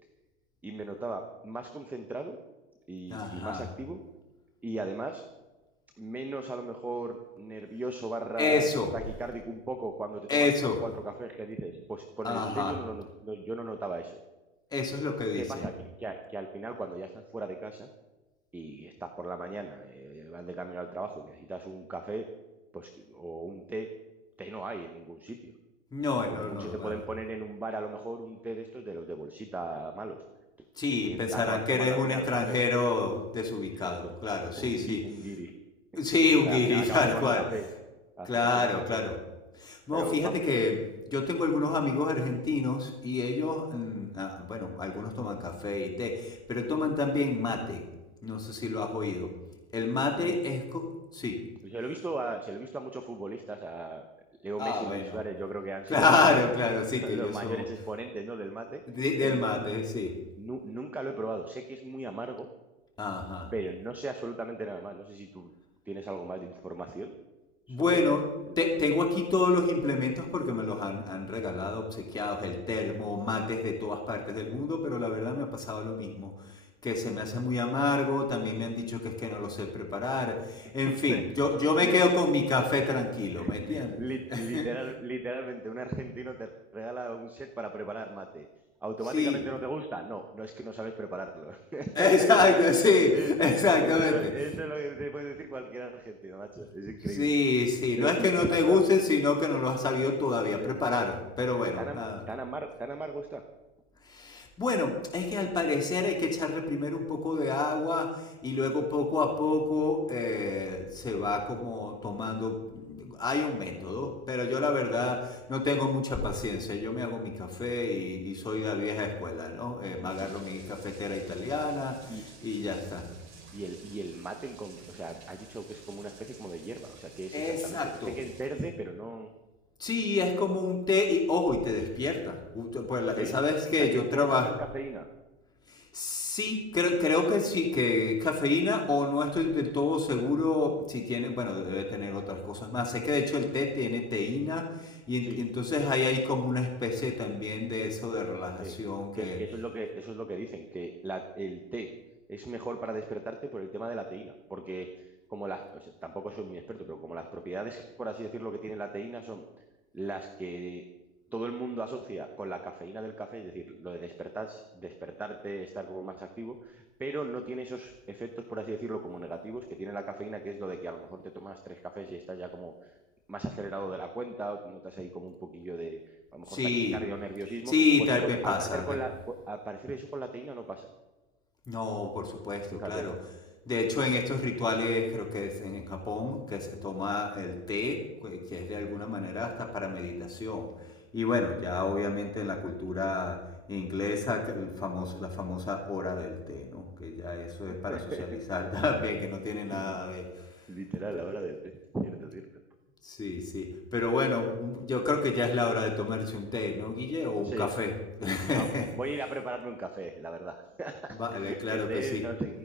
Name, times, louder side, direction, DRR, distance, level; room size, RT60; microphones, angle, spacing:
voice 1, 0.6-2.4 2.9-4.0 4.6-5.2 6.0-10.5 10.8-14.2 15.4-15.7 16.0-17.9 18.5-22.3 22.7-23.9 24.4-25.5 26.3-30.2 30.9-32.6 33.8-34.1 34.6-35.5 36.4-37.6 38.2-39.0 39.9-40.4 50.2-50.4 51.6-54.1 54.4-56.3 57.0-58.8 59.2-59.8 60.4-62.5 63.5-65.5 65.9-67.1 67.7-68.1 68.5-68.6 80.8-81.4 81.8-82.1 82.8-83.0 83.4-88.5 88.8-92.6 93.1-93.5 93.8-97.3 98.0-98.8 100.6-100.8 101.8-102.0 102.3-103.4 115.1-115.2 120.0-120.3 122.1-122.2 123.5-129.3 133.2-133.4 133.7-135.1 145.2-145.4 148.6-148.7 149.1-151.9 152.3-159.6 159.9-160.8 161.3-172.9 173.3-177.7 178.0-180.9 182.8-183.2 197.7-198.3 199.5-200.0 200.7-202.5 207.4-207.7 208.5-212.6, right 2 dB, 5° right, 6 dB, 0.9 m, -38 dB
voice 2, 3.1-3.6 8.4-8.9 10.3-10.8 12.2-12.7 14.7-15.7 25.9-27.0 30.8-35.0 36.0-37.4 38.3-39.1 39.6-40.8 41.1-47.8 48.2-49.3 49.7-50.8 51.1-51.3 54.6-55.2 55.9-57.6 58.9-60.1 63.0-63.5 67.7-68.2 68.6-83.9 84.3-84.7 89.1-89.4 92.0-94.3 97.2-102.2 104.0-123.0 127.3-128.1 129.8-134.5 135.7-149.4 176.5-177.0 177.7-179.0 181.7-183.1 183.7-190.7 191.1-193.4 193.7-200.3 203.0-203.7 203.9-207.9 208.2-208.9 211.1-212.2, left 3 dB, 10° left, 2 dB, 2.8 m, -29 dB
sound 1, 120.1-128.4, right 5 dB, 80° right, 5.6 m, -51 dB
25.5 x 9.6 x 4.1 m, 1.1 s
hypercardioid pair, 130°, 34 cm